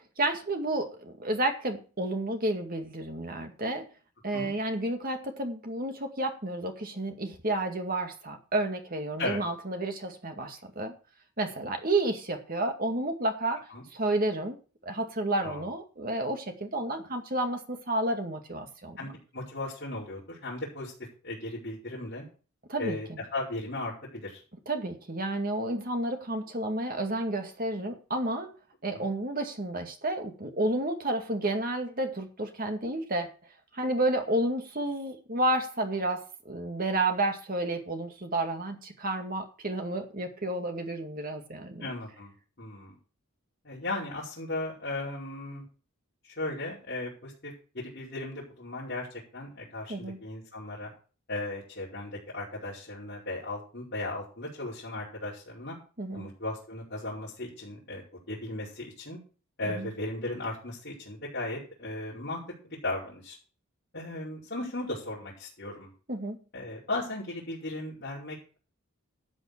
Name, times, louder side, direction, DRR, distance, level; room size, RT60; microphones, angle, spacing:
voice 1, 0.2-3.9 4.2-10.9 11.4-19.0 22.7-23.2 24.7-28.6 28.8-33.3 33.7-41.9 49.9-50.2 56.0-56.3 59.6-59.9 66.1-66.4, right 1 dB, 40° right, 4 dB, 2.2 m, -31 dB
voice 2, 19.0-20.9 21.2-22.3 22.8-24.4 28.9-29.0 41.8-43.0 43.6-45.7 46.2-50.9 51.3-55.8 56.1-58.0 58.3-59.2 59.6-63.3 63.9-65.9 66.5-68.6, left 2 dB, 45° left, -7 dB, 5.1 m, -36 dB
13.0 x 7.9 x 4.7 m, 0.36 s
head